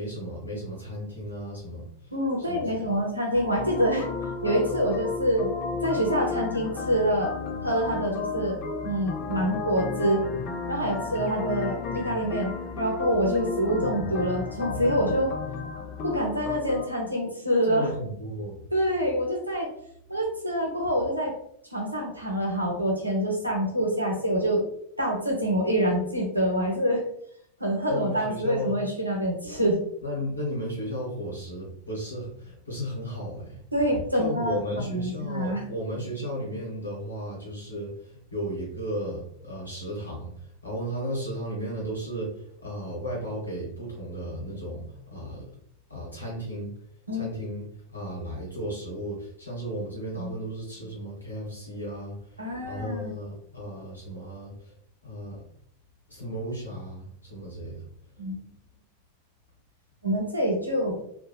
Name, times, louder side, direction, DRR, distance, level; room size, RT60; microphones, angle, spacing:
voice 1, 0.0-1.9 2.5-2.9 17.6-18.6 27.9-28.7 30.0-33.6 34.2-40.3 40.6-45.5 45.9-46.7 47.1-47.7 47.9-54.7 55.0-55.4 56.1-57.8, equal, 80° left, -4 dB, 0.8 m, -34 dB
voice 2, 2.1-4.1 4.4-5.5 5.8-7.3 7.6-10.2 10.7-15.3 16.0-17.9 18.7-19.7 20.1-21.4 21.7-24.6 25.0-27.0 27.6-29.8 33.7-34.6 34.9-35.6 47.1-47.3 50.2-50.3 52.4-53.1 58.2-58.4 60.0-61.0, equal, 85° right, -1 dB, 0.7 m, -26 dB
sound 1, 3.3-16.9, left 4 dB, 40° left, 0.3 m, -33 dB
2.8 x 2.2 x 2.3 m, 0.67 s
figure-of-eight pair, 90°, 0 cm